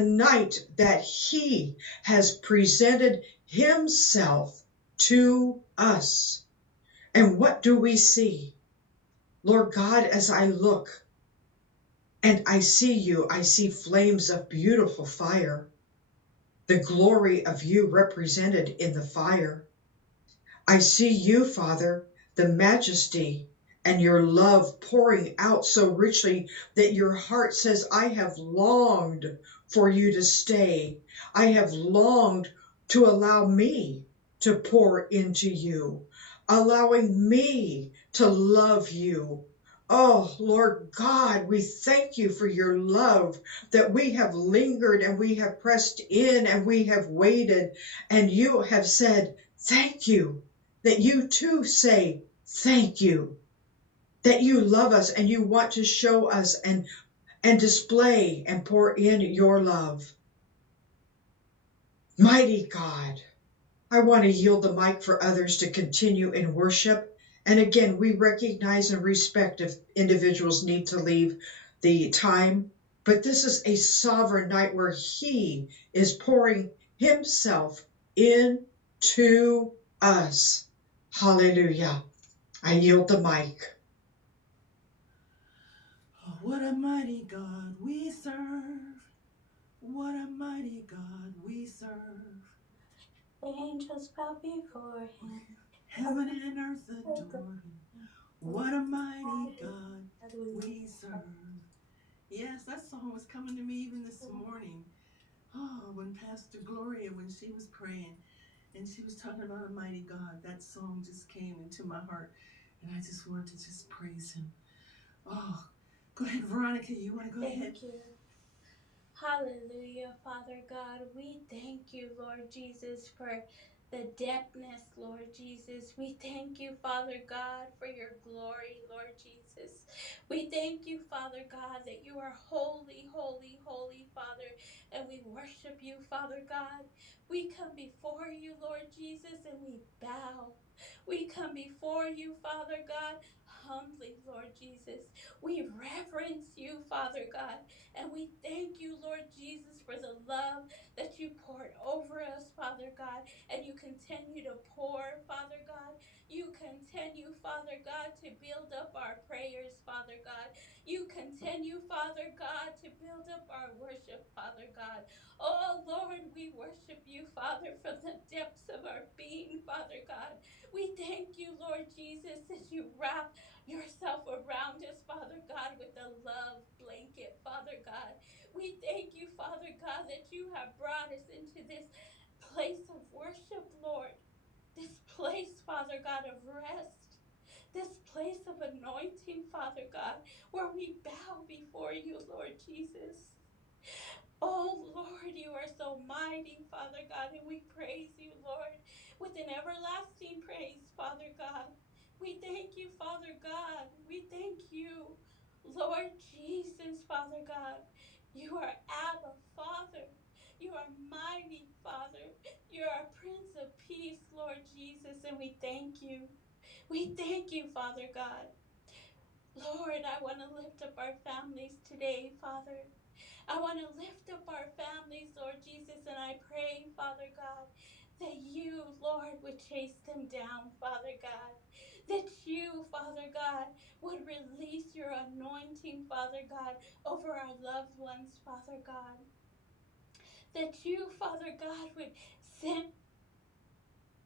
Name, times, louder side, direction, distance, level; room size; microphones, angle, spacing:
voice 1, 0.0-3.2 3.5-4.5 5.0-6.4 7.1-8.5 9.4-11.0 12.2-15.6 16.7-19.6 20.7-22.0 22.4-23.4 23.8-29.3 29.7-32.5 32.9-34.0 34.4-37.9 38.1-39.4 39.9-49.3 49.6-50.4 50.8-52.2 52.5-53.3 54.2-57.0 57.4-60.0 62.2-63.2 63.9-67.0 67.5-72.6 73.1-75.6 75.9-76.7 77.0-77.7 78.2-78.6 79.0-79.7 80.0-80.6 81.1-82.0 82.6-83.7, left 4 dB, 60° left, 0.6 m, -23 dB
voice 2, 85.5-89.0 89.8-92.5 95.2-95.3 95.9-97.7 98.0-100.1 100.5-101.6 102.3-104.8 105.5-108.5 108.7-114.5 114.8-115.0 115.2-115.7 116.2-117.7, left 1 dB, 35° left, 1.4 m, -40 dB
voice 3, 93.4-95.6 95.9-96.3 97.0-97.4 97.9-98.1 98.4-98.6 99.2-99.7 100.2-100.7 104.2-104.4 117.4-118.1 118.6-118.8 119.1-184.1 184.8-186.9 187.5-193.1 193.8-201.7 202.2-205.1 205.6-216.3 216.6-218.5 218.9-219.1 219.5-222.9 223.2-239.2 240.2-242.8, equal, ahead, 1.0 m, -43 dB
3.2 x 2.1 x 3.1 m
head